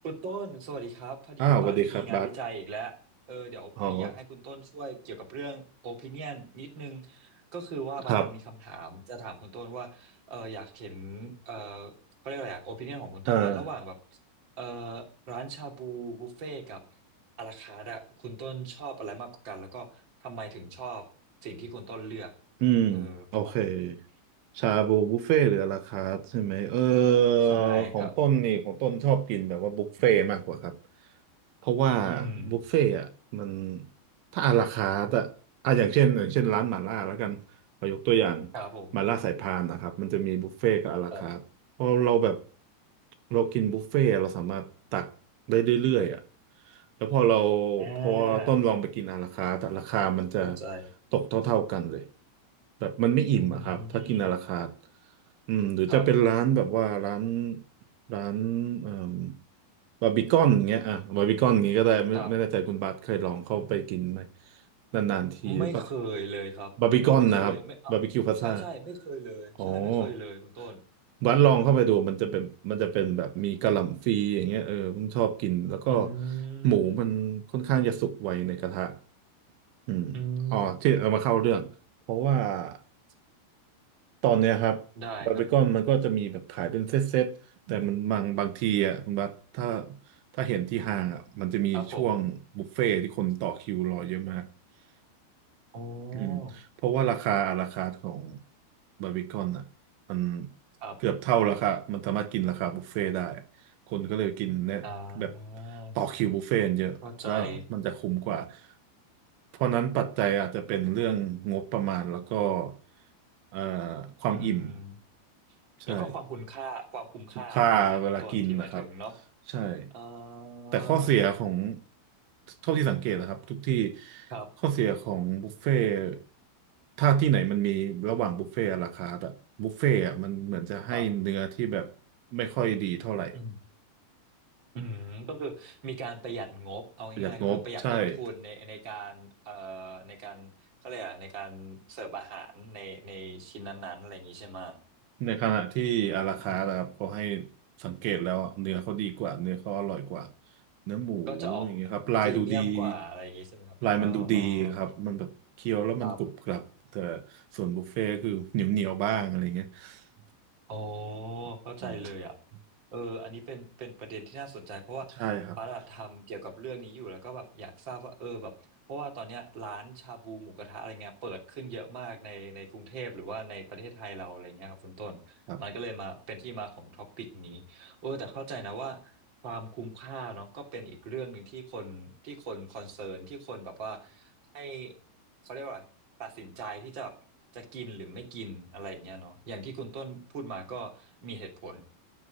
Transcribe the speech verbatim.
คุณต้นสวัสดีครับพอดีอ่าสวัสดีว่าบาสมีครับบัสงานวิจัยอีกแล้วเออเดี๋ยวอ๋อพี่อยากให้คุณต้นช่วยเกี่ยวกับเรื่อง opinion นิดนึงก็คือว่าครับบาสมีคำถามจะถามคุณต้นว่าเอออยากเห็นเออเขาเรียกอะไรอะ opinion ของคุณอ่ต้นอะระหว่าางแบบเออร้านชาบูบุฟเฟ่กับอาราคาร์ทอะคุณต้นชอบอะไรมากกว่ากันแล้วก็ทำไมถึงชอบสิ่งที่คุณต้นเลือกอืมเออโอเคชาบูบุฟเฟ่หรืออะลาคาร์ทใช่ไหมเออใช่ของครับต้นนี่ของต้นชอบกินแบบว่าบุฟเฟ่มากกว่าครับเพราะว่าอืมบุฟเฟ่อะมันถ้าอะลาคาร์ทอะอ่ะอย่างเช่นอย่างเช่นร้านหม่าล่าแล้วกันขอยกตัวอย่างครับผมหม่าล่าสายพานนะครับมันจะมีบุฟเฟ่กับอะลาครับคาร์ทพอเราแบบเรากินบุฟเฟ่ต์เราสามารถตักได้เรื่อยๆอ่ะแล้วพอเราอ่พอต้นาลองไปกินอาราคาร์แต่ราคามันจะสนใจตกเท่าๆกันเลยแบบมันไม่อิ่มอะครับถ้ากินอาราคาร์อืมหรือครับจะเป็นร้านแบบว่าร้านร้านเอ่อบาร์บีคอนอย่างเงี้ยอ่ะบาร์บีคอนอย่างงี้ก็ได้ไม่ไม่แน่ใจครับ คุณบาสเคยลองเข้าไปกินไหมนานๆทีหรือเปล่าไม่เคยเลยครับบาร์บีคอนไม่เคนะครับยไม่เอาบาร์บีคิวพาซ่า ใช่ใช่ไม่เคยเลยอ๋อใช่ไม่เคยเลยคุณต้นบัสลองเข้าไปดูมันจะเป็นมันจะเป็นแบบมีกะหล่ำฟรีอย่างเงี้ยเออผมชอบกินแล้วก็อืหมูมันมค่อนข้างจะสุกไวในกระทะอืมอือ๋อที่เรามมาเข้าเรื่องเพราะว่าตอนเนี้ยครับได้ครับบาร์บีคอนมันก็จะมีแบบขายเป็นเซตเซตแต่มันบางบางทีอ่ะคุณบัสถ้าถ้าเห็นที่ห้างอ่ะมันจะมีครับผมช่วงบุฟเฟ่ที่คนต่อคิวรอเยอะมาก อ๋ออืมเพราะว่าราคาราคาของบาร์บีคอนอ่ะมันครับเกือบเท่าราคามันสามารถกินราคาบุฟเฟ่ต์ได้คนก็เลยกินเนี่ยอ่แบบาต่อคิวบุฟเฟ่ต์เยอะเข้าใจแล้วมันจะคุ้มกว่าเพราะนั้นปัจจัยอาจจะเป็นเรื่องงบประมาณแล้วก็เอ่อความอือิ่มมใช่แล้วก็ความคุณค่าความคุ้มค่าค่าใช่ไหมครับเวลาคุณต้นที่หกินนะครับมายถึงเนาะใช่อ่แต่าข้อเสียของเท่าที่สังเกตนะครับทุกที่ครับข้อเสียของบุฟเฟ่ถ้าที่ไหนมันมีระหว่างบุฟเฟ่ต์ราคาแบบบุฟเฟ่ต์อะมันเหมือนจะให้ครับเนื้อที่แบบไม่ค่อยดีเท่าไหร่อืม อืมก็คือมีการประหยัดงบเอาประหยัดงบง่ายๆก็คือประหยัดใช่ต้นทุนในในการเอ่อในการเขาเรียกอะไรในการเสิร์ฟอาหารในในชิ้นนั้นๆอะไรอย่างนี้ใช่ไหมในขณะที่อาราคาร์ทนะครับเขาให้สังเกตแล้วอะเนื้อเขาดีกว่าเนื้อเขาอร่อยกว่าเนื้อหมูก็จะออกอย่างเงี้ยครับลาพรียดูดีเมียมกว่าอะไรอย่างนี้ใช่ไหมครับลายอ๋อมันดูดีครับมันแบบเคี้ยวแล้วมันครับกรุบกรับแต่ส่วนบุฟเฟ่ต์คือเหนียวเหนียวบ้างอะไรเงี้ยอ๋อเข้าใจเลยอ่ะเอออันนี้เป็นเป็นประเด็นที่น่าสนใจเพราะว่าใช่ครับบาร์ดทำเกี่ยวกับเรื่องนี้อยู่แล้วก็แบบอยากทราบว่าเออแบบเพราะว่าตอนเนี้ยร้านชาบูหมูกระทะอะไรเงี้ยเปิดขึ้นเยอะมากในในกรุงเทพหรือว่าในประเทศไทยเราอะไรเงี้ยครับคุณต้น มันก็ครับเลยมาเป็นที่มาของท็อปิกนี้เออแต่เข้าใจนะว่าความคุ้มค่าเนาะก็เป็นอีกเรื่องหนึ่งที่คนที่คนคอนเซิร์นที่คนแบบว่าให้เขาเรียกว่าตัดสินใจที่จะจะกินหรือไม่กินอะไรอย่างเงี้ยเนาะอย่างที่คุณต้นพูดมาก็มีเหตุผล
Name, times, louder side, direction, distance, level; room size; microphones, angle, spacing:
voice 1, 0.0-2.9 3.3-11.9 12.2-13.9 14.6-16.8 17.4-21.0 21.4-22.3 22.9-23.5 27.5-28.1 32.0-32.6 38.5-39.0 41.1-41.2 47.8-48.5 50.4-50.9 53.3-54.4 55.9-56.0 62.1-62.3 65.4-66.7 67.0-67.9 68.4-70.8 71.4-71.8 75.9-76.9 80.1-80.7 85.0-85.4 91.7-92.2 95.7-96.6 100.8-101.0 104.8-106.0 107.0-107.6 114.3-115.0 115.9-119.1 119.9-121.1 124.3-124.5 130.9-131.1 133.3-133.6 134.7-140.5 140.8-144.8 151.3-151.7 152.2-154.7 156.0-156.2 160.7-162.3 162.9-165.3 165.6-168.5 168.9-179.1 179.4-184.9 185.4-185.8 186.2-187.1 187.5-191.8, right 4 dB, 30° right, 2.7 m, -39 dB
voice 2, 1.4-2.3 3.8-4.1 8.1-8.3 13.3-13.7 22.6-24.0 24.6-30.8 31.6-33.9 34.3-35.3 35.7-37.4 37.8-38.5 38.9-41.4 41.8-42.4 43.3-45.1 45.5-46.2 47.0-50.6 51.1-52.1 52.8-54.7 55.5-57.6 58.1-59.3 60.0-64.3 64.9-65.8 66.8-67.6 67.9-68.6 69.6-70.1 71.2-76.1 76.6-79.0 79.9-80.2 80.5-81.7 82.1-82.8 84.2-84.8 85.3-87.4 87.7-90.0 90.3-94.5 96.2-96.4 96.8-98.4 99.0-99.6 100.1-100.5 101.0-103.4 103.9-104.9 105.2-105.3 106.0-107.0 107.3-108.6 109.6-112.7 113.5-114.8 115.8-116.1 117.5-118.9 119.5-119.9 120.7-121.8 122.6-124.3 124.6-126.2 127.0-129.3 129.6-131.9 132.3-133.4 137.2-138.2 145.2-147.5 147.8-150.3 150.9-152.9 153.8-155.3 155.6-156.6 156.9-157.2 157.5-160.0 161.8-161.9 165.2-165.6 175.5-175.6, right 11 dB, 85° right, 3.6 m, -27 dB
12.5 x 9.1 x 9.4 m
omnidirectional pair, 5.5 m